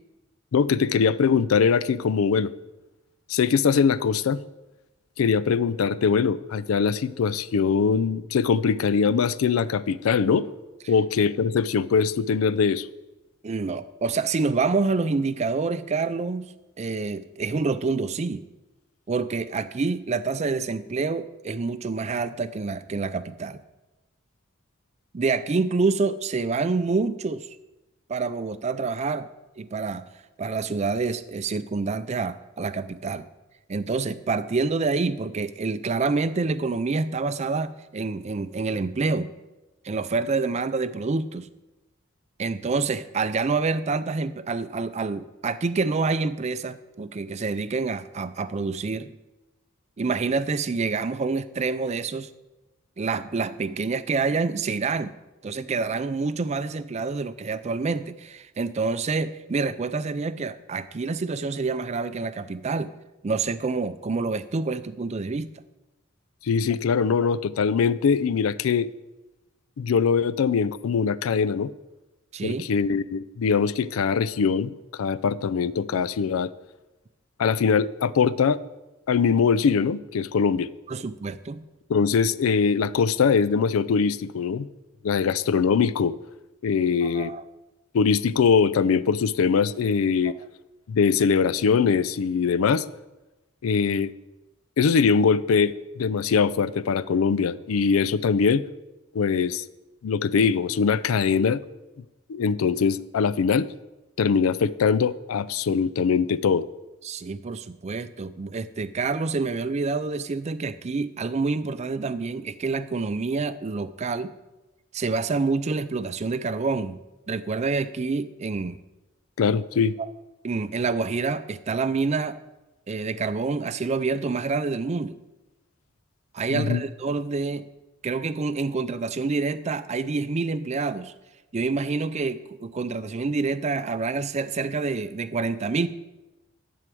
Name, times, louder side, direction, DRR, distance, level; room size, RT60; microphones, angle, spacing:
voice 1, 0.5-2.5 3.3-4.4 5.2-10.5 10.9-12.9 66.4-68.9 69.8-71.7 72.4-74.7 75.0-76.5 77.4-78.6 79.1-80.7 81.9-84.7 85.0-86.2 86.6-87.3 87.9-90.3 90.9-92.9 93.6-94.1 94.8-98.6 99.1-99.7 100.0-101.6 102.3-103.7 104.2-106.7 119.4-120.0 126.5-126.8, left 6 dB, 90° left, 17 dB, 0.4 m, -22 dB
voice 2, 13.4-16.4 16.8-18.4 19.1-23.6 25.1-27.5 28.1-29.3 29.6-30.1 30.4-33.2 33.7-39.3 39.8-41.5 42.4-49.1 50.0-52.3 53.0-55.1 55.4-62.9 63.2-65.5 72.3-72.6 80.9-81.7 87.0-87.4 90.3-90.4 107.0-114.3 114.9-117.0 117.3-118.8 120.0-120.1 120.4-122.4 122.9-125.2 126.3-127.6 128.0-131.1 131.5-135.9, right 4 dB, 35° right, 14 dB, 0.4 m, -27 dB
11.0 x 4.7 x 7.6 m, 1.1 s
head